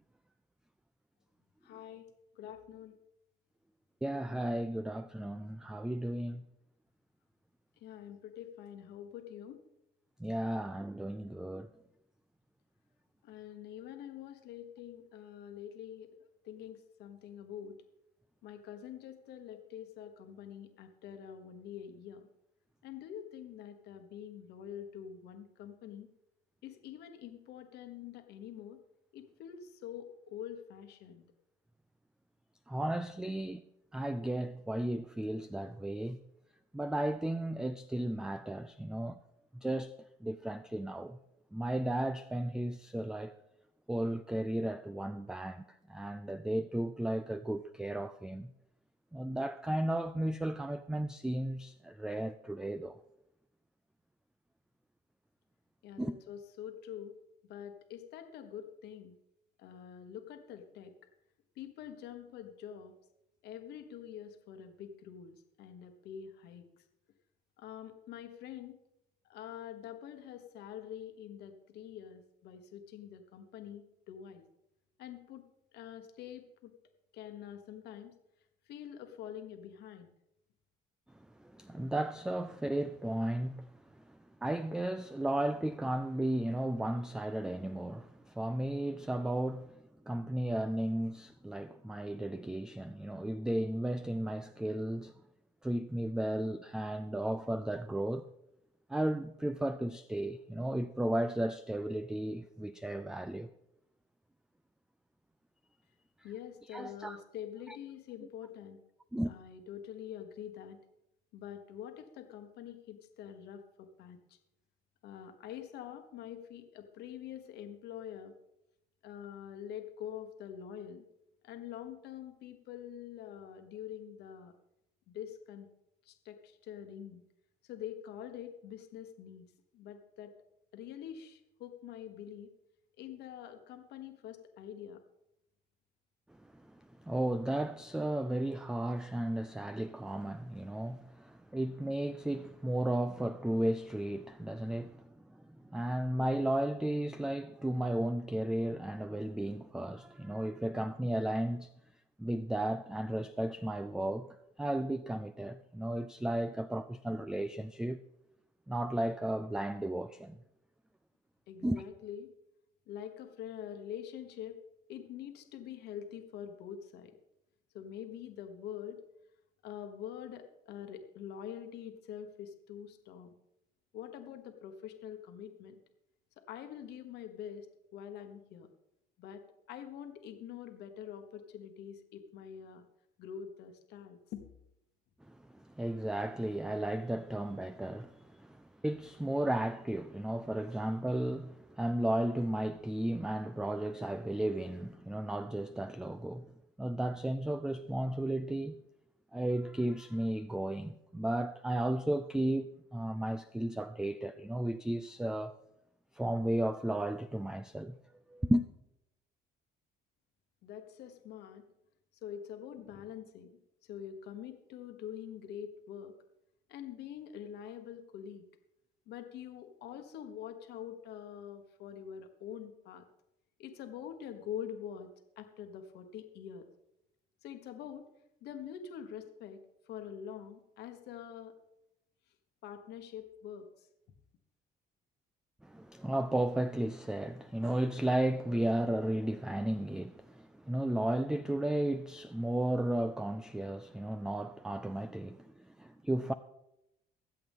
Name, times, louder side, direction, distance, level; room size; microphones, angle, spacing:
voice 1, 1.6-2.1 2.3-3.0 7.8-9.6 13.2-17.8 18.4-22.3 22.8-26.1 26.6-28.8 29.1-31.3 55.8-57.1 57.5-59.2 59.6-60.9 61.6-62.9 63.4-66.7 67.6-68.8 69.2-74.4 75.0-75.5 75.7-76.7 77.1-78.1 78.7-80.1 106.2-108.8 109.3-110.8 111.3-114.4 115.0-118.3 119.0-121.0 121.4-124.5 125.1-125.7 126.0-127.2 127.6-130.3 130.7-132.5 133.0-135.0 161.5-162.3 162.9-164.6 164.9-167.2 167.7-169.0 169.6-173.3 173.9-175.8 176.5-177.7 177.9-178.7 179.2-182.9 183.2-184.4 210.6-211.6 212.2-213.5 213.8-216.2 216.7-218.5 219.1-223.0 223.6-225.1 225.4-226.7 227.4-228.1 228.4-229.6 229.9-231.5 232.6-233.9, left 9 dB, 80° left, 1.3 m, -45 dB
voice 2, 4.0-6.4 10.2-11.7 32.7-33.6 33.9-36.2 36.7-39.2 39.5-40.0 40.2-41.2 41.5-43.3 43.9-48.5 49.1-53.0 56.0-56.2 81.4-95.1 95.6-98.2 98.9-103.5 106.7-107.2 109.1-109.3 136.4-151.7 152.2-154.3 154.6-158.0 158.7-160.4 161.6-161.8 185.3-196.5 196.8-198.8 199.3-205.6 206.1-208.0 208.3-208.6 235.6-246.3, right 1 dB, 5° right, 0.4 m, -34 dB
23.0 x 7.9 x 3.6 m
cardioid pair, 110°, 17 cm